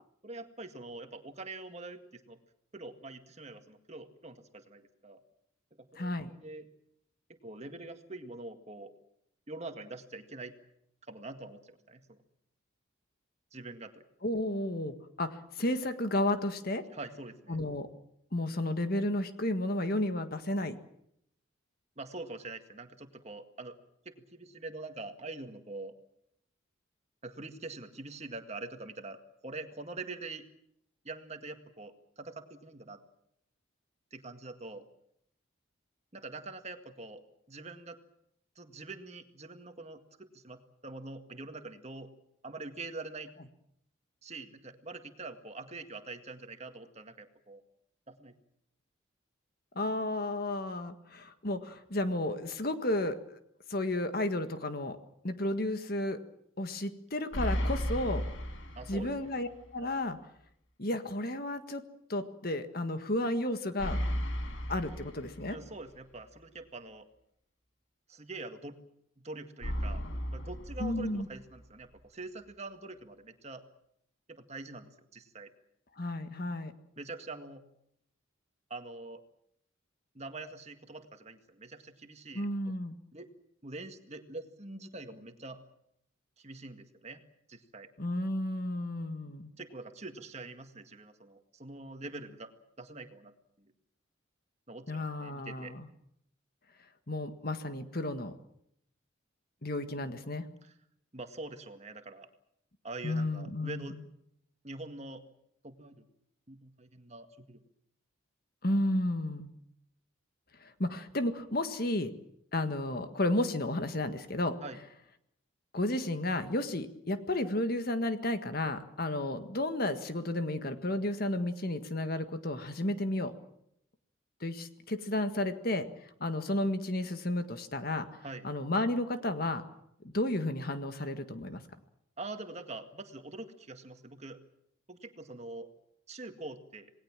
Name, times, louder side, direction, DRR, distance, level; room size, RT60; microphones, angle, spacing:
voice 1, 0.2-2.4 2.7-5.2 5.8-6.7 7.3-8.9 9.5-10.5 11.1-12.2 13.5-14.0 16.9-17.6 22.0-23.8 24.1-25.9 27.2-30.5 31.0-33.0 34.1-34.9 36.1-37.2 37.5-38.0 38.6-42.1 42.4-43.3 44.2-47.6 48.1-48.3 58.8-59.1 65.5-67.1 68.1-68.8 69.2-70.0 70.3-73.6 74.3-75.5 77.0-77.6 78.7-79.2 80.1-82.7 83.1-83.3 83.6-85.6 86.4-87.2 87.5-87.9 89.6-92.5 92.8-93.3 93.6-93.7 94.7-95.8 100.6-100.7 101.1-102.3 102.8-104.0 104.6-105.2 105.6-106.1 106.5-107.6 114.6-114.8 128.2-128.5 132.2-134.4 134.9-135.7 136.1-136.9, right 2 dB, 30° right, 6 dB, 2.0 m, -44 dB
voice 2, 5.9-6.3 14.2-16.9 17.5-17.9 18.3-20.8 49.7-53.4 53.7-55.0 55.2-56.2 56.6-58.3 58.9-60.2 60.8-61.8 62.1-64.0 64.7-65.6 70.8-71.3 76.0-76.7 82.3-83.0 88.0-89.5 94.9-95.9 97.1-98.3 99.6-100.4 103.0-104.0 108.6-109.5 110.6-112.1 112.5-114.6 115.7-123.3 124.4-129.6 130.0-131.6, left 1 dB, 45° left, 9 dB, 1.7 m, -32 dB
sound 1, 57.3-59.3 59.7-59.8 63.8-65.8 69.6-71.6, equal, 70° left, 2.6 m, -35 dB
27.5 x 19.5 x 7.5 m, 0.74 s
head